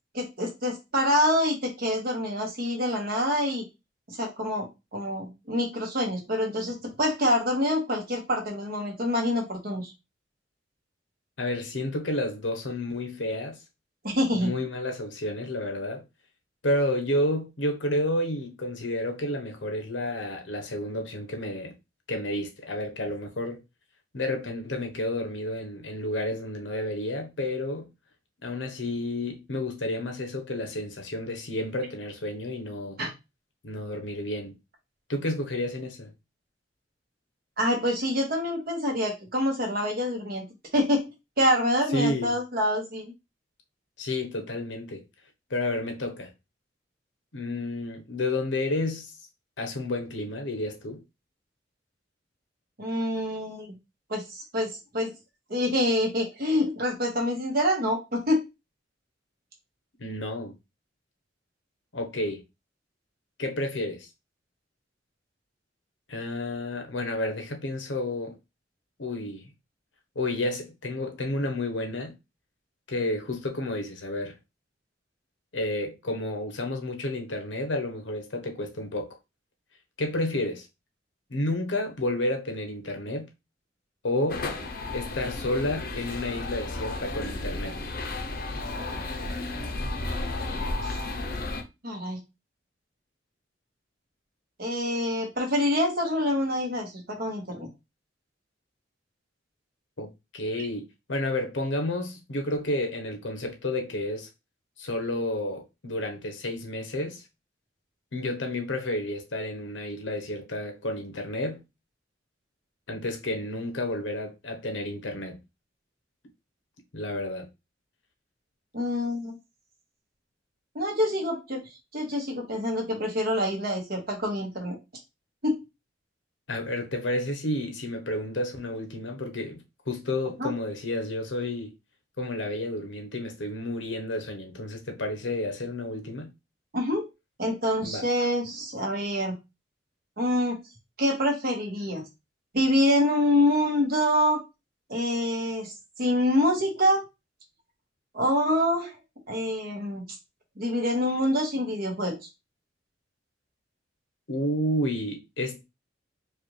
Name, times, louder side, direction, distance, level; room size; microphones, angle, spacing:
voice 1, 0.1-3.7 4.1-9.9 14.0-14.5 33.0-33.1 37.6-40.4 40.7-41.1 41.4-43.1 52.8-53.7 54.1-55.1 55.5-58.4 90.8-91.0 91.8-92.2 94.6-97.7 100.6-100.7 118.7-119.4 120.7-121.6 121.9-124.8 125.4-125.6 130.4-130.5 136.7-137.1 137.4-139.4 140.2-140.6 141.0-142.0 142.5-144.4 144.9-147.0 148.1-148.9 149.3-150.0 150.6-152.1, left 1 dB, 55° right, 1.5 m, -26 dB
voice 2, 11.4-13.6 14.4-16.0 16.6-21.7 22.1-23.6 24.1-27.9 28.4-33.0 33.6-34.5 35.1-36.1 41.9-42.3 44.0-45.0 45.5-46.3 47.3-49.1 49.6-51.0 60.0-60.5 61.9-62.4 63.4-64.1 66.1-68.3 69.0-69.4 70.1-72.1 72.9-74.3 75.5-79.1 80.0-80.7 81.3-83.3 84.0-84.4 84.9-87.8 100.0-100.1 100.3-104.3 104.8-107.2 108.1-111.6 112.9-115.4 116.9-117.5 126.5-131.7 132.2-136.3 137.8-138.0 154.3-155.6, left 1 dB, 90° left, 1.0 m, -30 dB
sound 1, 84.3-91.6, left 2 dB, 55° left, 0.7 m, -33 dB
4.7 x 2.5 x 3.2 m
head